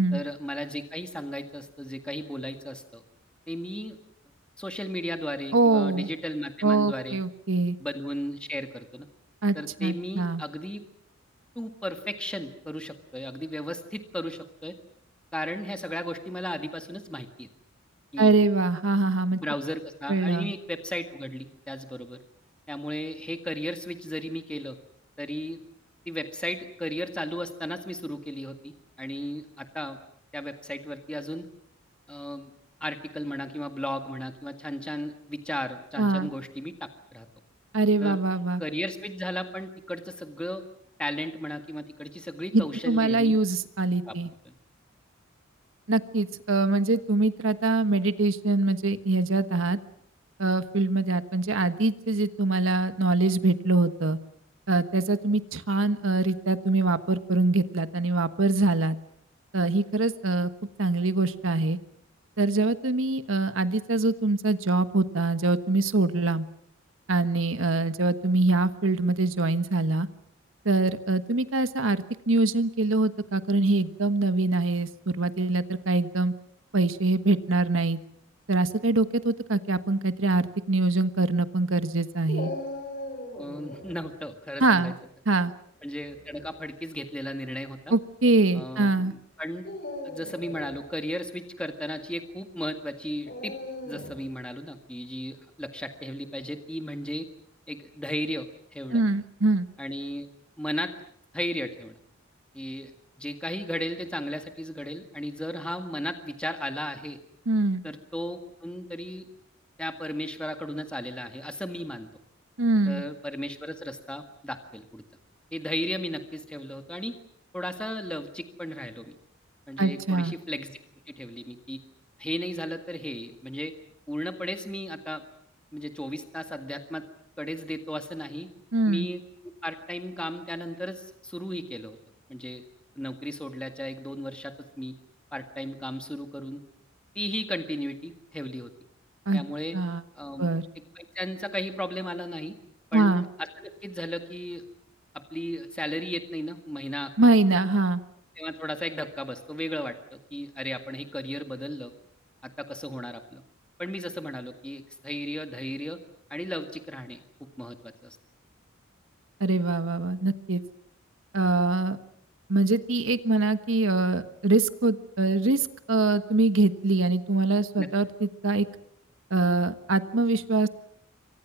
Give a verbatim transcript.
हं. तर मला जे काही सांगायचं असतं, जे काही बोलायचं असतं, ते मी सोशल मीडियाद्वारे किंवा ओह! डिजिटल माध्यमांद्वारे ओके, ओके. बनवून शेअर करतो ना. तर अच्छा, ते मी अच्छा. अगदी टू परफेक्शन करू शकतोय, अगदी व्यवस्थित करू शकतोय. कारण ह्या सगळ्या गोष्टी मला आधीपासूनच माहिती आहेत, की अरे वाह! हां, हां, हां. म्हणजे ब्राउझर कसा आणि कळलं. मी एक वेबसाईट उघडली त्याचबरोबर. त्यामुळे हे करियर स्विच जरी मी केलं, तरी ती वेबसाईट करियर चालू असतानाच मी सुरू केली होती आणि आता त्या वेबसाईटवरती अजून अ, आर्टिकल म्हणा किंवा ब्लॉग म्हणा किंवा छान-छान विचार, छान-छान हां. गोष्टी मी टाकत राहतो. अरे वाह, तर वाह, वाह! करियर स्विच झाला, पण तिकडचं सगळं टॅलेंट म्हणा किंवा तिकडची सगळी इथे कौशल्ये तुम्हाला मी यूज आली ती. वापरतोय. नक्कीच. अ, म्हणजे तुम्ही तर आता मेडिटेशन म्हणजे ह्याच्यात आहात, अ, फील्डमध्ये आहात. म्हणजे आधीच जे तुम्हाला नॉलेज भेटलं होतं, अ, त्याचा तुम्ही छान अ, रित्या तुम्ही वापर करून घेतलात आणि वापर झालात. अ, ही खरंच अ, खूप चांगली गोष्ट आहे. तर जेव्हा तुम्ही अ, आधीचा जो तुमचा जॉब होता, जेव्हा तुम्ही सोडला आणि अ, जेव्हा तुम्ही ह्या फील्डमध्ये जॉइन झाला, तर अ, तुम्ही काय असं आर्थिक नियोजन केलं होतं का? कारण हे एकदम नवीन आहे. सुरुवातीला तर काय एकदम पैसे हे भेटणार नाहीत. तर असं काही डोक्यात होतं का, की आपण काहीतरी आर्थिक नियोजन करणं पण गरजेचं आहे? अ, नव्हतं खरं हां, सांगायचं तर. हां. म्हणजे तडकाफडकीच घेतलेला निर्णय होता. ओके. अ, हां. पण जसं मी म्हणालो करियर स्विच करतानाची एक खूप महत्त्वाची टिप जसं मी म्हणालो ना, की जी लक्षात ठेवली पाहिजे ती म्हणजे एक धैर्य ठेवणं हं, हं. आणि मनात स्थैर्य ठेवणं, की जे काही घडेल ते चांगल्यासाठीच घडेल आणि जर हा मनात विचार आला आहे, हं. तर तो कुठूनतरी त्या परमेश्वराकडूनच आलेला आहे, असं मी मानतो. हं. तर परमेश्वरच रस्ता दाखवेल पुढचा. हे धैर्य मी नक्कीच ठेवलं होतं आणि थोडासा लवचिक पण राहिलो मी. म्हणजे एक अच्छा. थोडीशी फ्लेक्सिबिलिटी ठेवली मी, की हे नाही झालं तर हे. म्हणजे पूर्णपणेच मी आता म्हणजे चोवीस तास अध्यात्माकडेच देतो असं नाही. मी हं. पार्ट टाईम काम त्यानंतरच सुरूही केलं होतं. म्हणजे नोकरी सोडल्याच्या एक दोन वर्षातच मी पार्ट टाईम काम सुरू करून तीही कंटिन्यूटी ठेवली होती. त्यामुळे अच्छा. अ, बरं. एक पैशांचा काही प्रॉब्लेम आला नाही. पण हां. असं नक्कीच झालं, की आपली सॅलरी येत नाही ना महिना अखेर. महिना. हां. तेव्हा थोडासा एक धक्का बसतो. वेगळं वाटतं, की अरे आपण हे करियर बदललं, आता कसं होणार आपलं? पण मी जसं म्हणालो, की एक स्थैर्य, धैर्य आणि लवचिक राहणे खूप महत्त्वाचं असतं. अरे वाह, वाह, वाह! नक्कीच. अ, म्हणजे ती एक म्हणा, की अ, रिस्क होत अ, रिस्क अ, तुम्ही घेतली आणि तुम्हाला स्वतःवर नक्कीच. तितका एक अ, आत्मविश्वास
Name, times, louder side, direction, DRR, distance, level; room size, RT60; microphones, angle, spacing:
voice 1, 0.1-3.0 3.5-4.0 4.6-7.2 7.8-9.1 9.5-10.8 11.6-14.8 15.3-17.5 18.1-18.3 19.4-22.2 22.7-24.8 25.2-25.6 26.1-30.0 30.3-31.5 32.1-32.5 32.8-37.3 38.0-38.2 38.6-40.6 41.0-43.4 44.0-44.2 44.4-44.5 83.3-84.9 85.8-87.9 88.5-89.7 90.0-93.6 93.8-97.3 97.7-99.0 99.8-100.3 100.6-100.9 101.3-102.0 102.5-102.9 103.2-107.2 107.8-109.3 109.8-112.1 112.9-115.0 115.5-117.2 117.5-119.2 119.7-120.7 121.1-121.8 122.2-123.7 124.1-125.2 125.7-127.0 127.4-128.5 128.9-132.0 132.3-132.6 133.0-134.9 135.3-136.6 137.2-138.7 139.3-139.8 140.2-140.5 141.0-142.6 142.9-144.6 145.1-147.1 148.4-151.9 152.4-153.4 153.8-156.0 156.3-158.2 167.8-167.9, equal, 5° left, 6 dB, 1.8 m, -35 dB
voice 2, 5.5-6.1 6.6-7.8 9.4-10.4 18.2-19.4 20.1-20.5 36.0-36.3 37.7-38.6 42.5-44.3 45.9-49.8 50.4-54.2 54.7-59.0 59.5-60.5 60.8-61.8 62.4-66.5 67.1-70.1 70.6-76.3 76.7-78.0 78.5-82.5 84.6-84.9 85.3-85.5 87.9-89.1 98.9-99.7 107.5-107.8 112.6-113.0 119.8-120.3 128.7-129.1 139.3-139.4 139.7-140.0 140.4-140.6 142.9-143.2 147.2-148.0 159.4-160.6 161.3-162.0 162.5-168.7 169.3-170.7, right 2 dB, 85° right, 11 dB, 1.4 m, -24 dB
Dog, 82.3-83.9 86.0-86.5 87.3-87.4 89.5-90.8 93.2-94.2, left 1 dB, 50° left, 7.3 m, -38 dB
28.0 x 25.0 x 6.1 m, 0.69 s
head